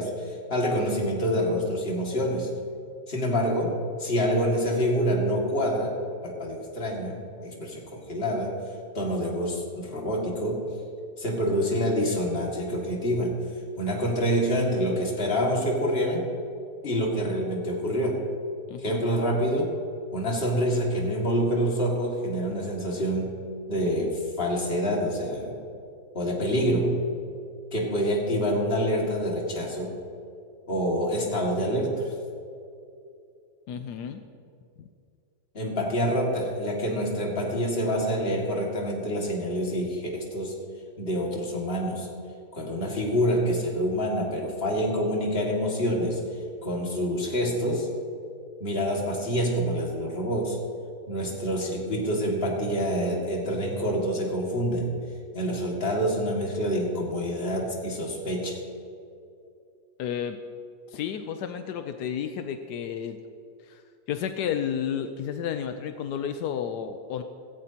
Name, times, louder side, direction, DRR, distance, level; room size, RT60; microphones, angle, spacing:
voice 1, 0.0-2.5 3.1-6.0 6.2-8.6 8.9-10.7 11.2-13.4 13.8-16.3 16.8-18.2 18.8-19.7 20.1-23.3 23.7-25.6 26.1-27.0 27.7-29.9 30.7-32.1 35.5-40.6 41.0-42.1 42.5-46.2 46.6-47.9 48.6-50.6 51.1-54.9 55.3-58.6, equal, 35° left, -1 dB, 2.4 m, -27 dB
voice 2, 18.7-19.0 33.7-34.2 60.0-60.4 60.9-63.2 63.6-63.8 64.1-67.2, left 8 dB, 85° left, 8 dB, 1.3 m, -31 dB
16.5 x 15.5 x 2.9 m, 2.5 s
omnidirectional pair, 1.7 m